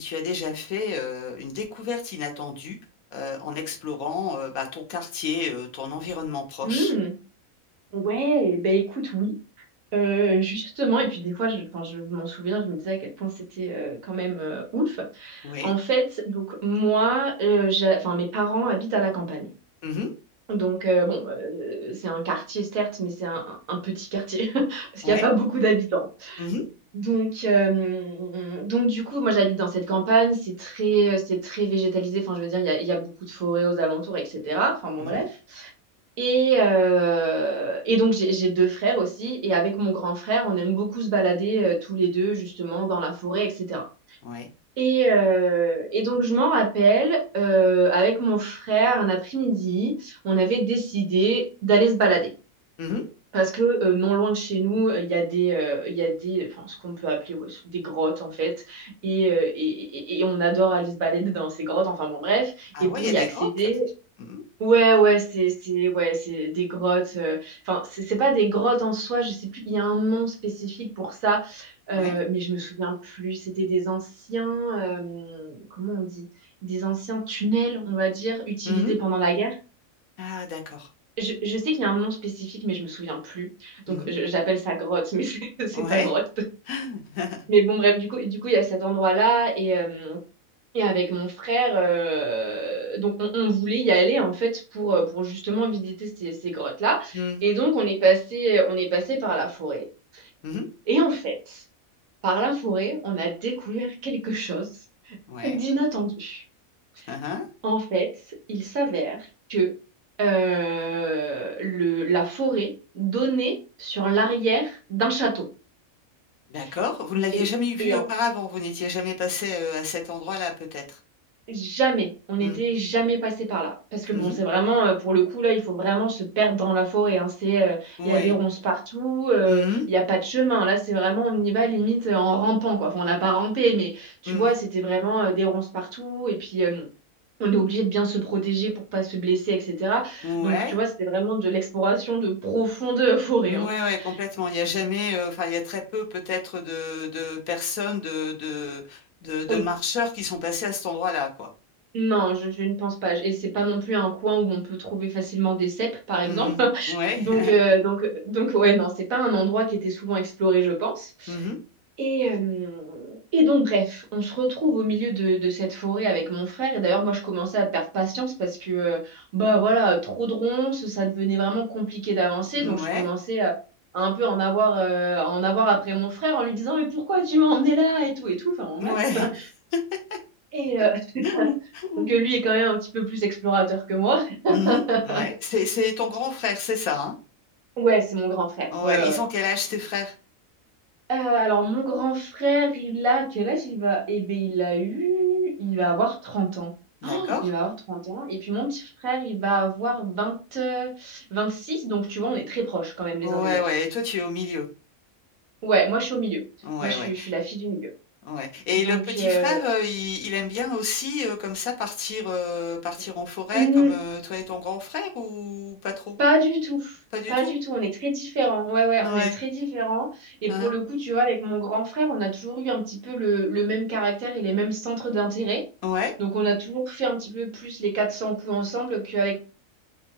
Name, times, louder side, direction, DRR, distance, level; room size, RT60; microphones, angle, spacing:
voice 1, 0.0-2.8 3.1-6.9 15.4-15.7 19.8-20.1 25.0-25.2 26.4-26.6 35.0-35.2 44.2-44.5 52.8-53.0 62.7-63.5 64.2-64.4 71.9-72.2 78.6-79.0 80.2-80.9 83.9-84.1 85.7-86.1 86.7-87.4 97.1-97.4 100.4-100.7 105.3-105.6 107.1-107.5 116.5-121.0 122.4-122.6 124.1-124.4 128.0-128.3 129.5-129.8 134.3-134.5 140.2-140.7 143.5-151.5 156.2-156.6 156.9-157.5 161.3-161.6 172.6-173.1 178.8-179.3 179.7-180.2 181.2-182.2 184.5-187.1 188.7-190.1 197.0-197.5 203.2-204.7 206.6-207.3 208.2-216.2 217.1-217.5 219.0-219.3 220.5-220.7 225.8-226.1, left 6 dB, 80° left, 3 dB, 1.2 m, -29 dB
voice 2, 6.6-7.1 7.9-9.3 9.9-19.5 20.5-26.4 26.9-35.7 36.2-43.9 44.8-52.3 53.3-63.9 64.6-76.3 76.6-79.5 81.2-86.2 87.5-90.2 90.7-99.8 100.1-100.3 100.9-101.6 102.2-104.7 105.1-105.2 105.4-106.4 107.0-107.1 107.6-108.1 108.5-109.7 110.2-115.5 116.5-116.7 117.3-117.4 117.8-118.0 121.5-136.9 137.4-143.7 149.5-149.6 151.9-161.4 162.0-173.5 173.9-179.3 180.5-181.5 182.0-185.2 187.8-189.2 191.1-196.7 197.0-203.6 205.6-206.4 206.8-207.9 208.8-209.6 213.5-213.9 216.2-217.0 217.3-225.6 226.2-229.4, right 3 dB, 75° right, 1 dB, 1.4 m, -24 dB
3.5 x 2.6 x 2.8 m, 0.33 s
omnidirectional pair, 1.5 m